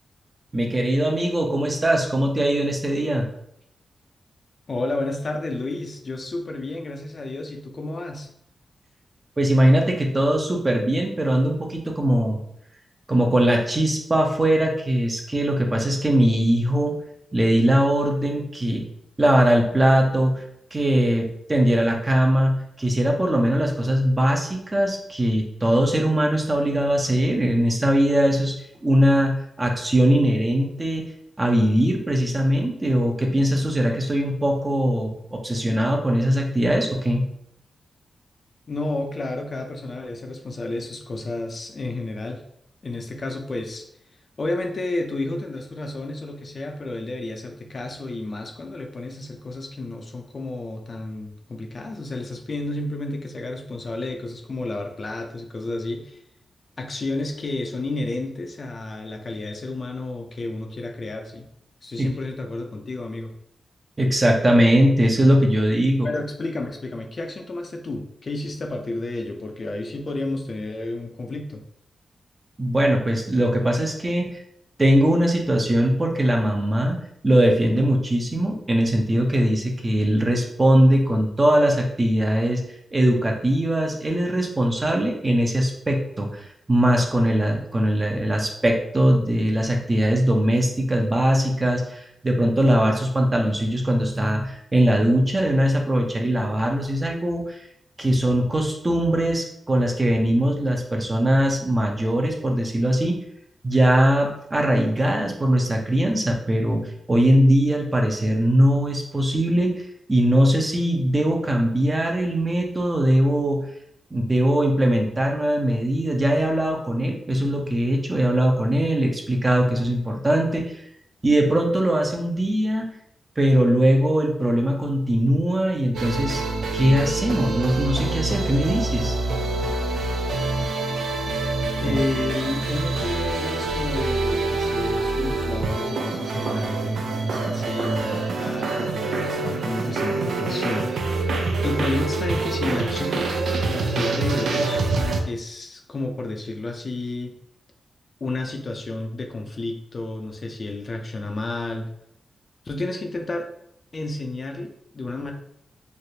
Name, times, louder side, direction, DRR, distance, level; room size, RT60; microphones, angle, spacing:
voice 1, 0.5-3.3 9.4-12.4 13.1-17.0 17.3-18.8 19.2-20.4 20.7-28.5 28.8-31.1 31.4-37.3 62.0-62.1 64.0-66.1 72.6-74.4 74.8-77.0 77.2-82.6 82.9-97.6 98.0-103.2 103.6-109.8 110.1-113.6 114.1-120.8 121.2-122.9 123.4-126.4 126.7-129.2 131.8-132.0, right 1 dB, 25° right, 1 dB, 0.6 m, -21 dB
voice 2, 4.7-8.3 38.7-42.4 42.8-43.9 44.4-56.2 56.8-61.5 61.8-63.3 66.0-71.6 131.8-141.1 141.6-144.8 145.3-147.3 148.2-151.9 152.6-153.5 153.9-155.3, left 2 dB, 45° left, 3 dB, 0.4 m, -31 dB
sound 1, 125.9-145.2, right 3 dB, 85° right, 0.4 m, -26 dB
3.2 x 2.4 x 2.8 m, 0.73 s
cardioid pair, 95°, 0 cm